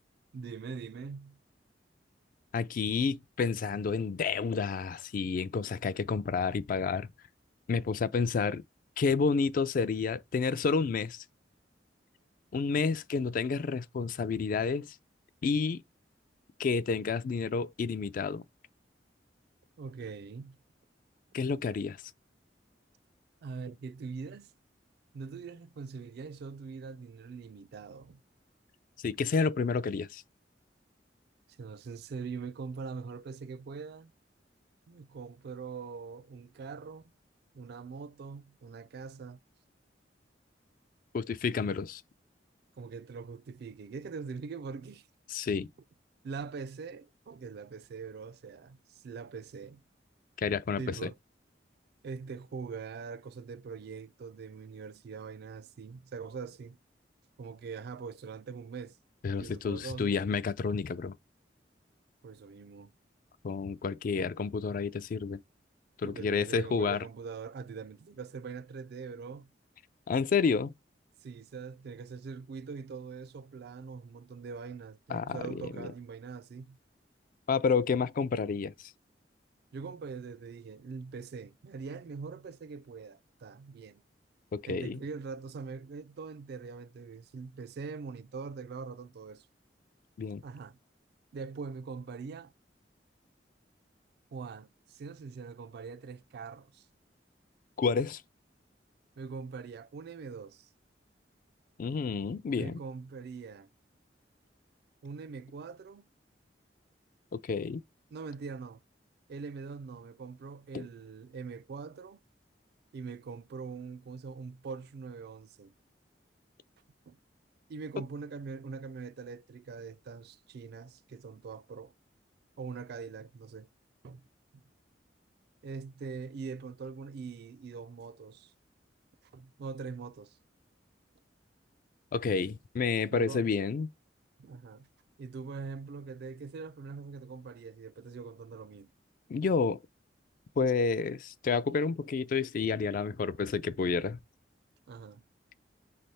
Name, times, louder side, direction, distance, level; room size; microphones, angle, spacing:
voice 1, 0.3-1.4 19.8-20.6 23.4-24.5 25.1-28.2 31.6-34.1 34.9-37.1 37.5-39.4 42.8-45.1 46.2-49.8 50.8-51.1 52.0-56.8 57.4-59.0 59.4-60.1 62.2-62.9 66.0-69.5 71.2-76.8 79.7-84.0 84.7-89.5 90.4-90.8 91.3-92.5 94.3-96.9 99.2-100.7 102.5-103.7 105.0-106.0 108.1-108.8 109.3-112.2 112.9-115.7 117.1-117.2 117.7-121.9 122.6-123.7 124.0-124.2 124.5-124.6 125.6-128.5 129.3-130.4 133.1-133.5 134.4-134.9 135.2-138.9 144.9-145.2, right 5 dB, 60° right, 0.3 m, -42 dB
voice 2, 2.5-7.1 7.7-8.6 9.0-11.2 12.5-14.9 15.4-15.8 16.6-18.4 21.3-22.0 29.0-30.2 41.1-42.0 45.3-45.7 50.4-51.1 59.2-61.1 63.4-65.4 66.0-67.0 70.1-70.7 75.1-75.9 77.5-78.7 84.5-85.0 90.2-90.4 97.8-98.2 101.8-102.8 107.3-107.8 110.7-110.9 132.1-133.9 139.3-139.8 140.6-144.2, left 5 dB, 50° left, 0.3 m, -30 dB
3.7 x 3.3 x 4.1 m
head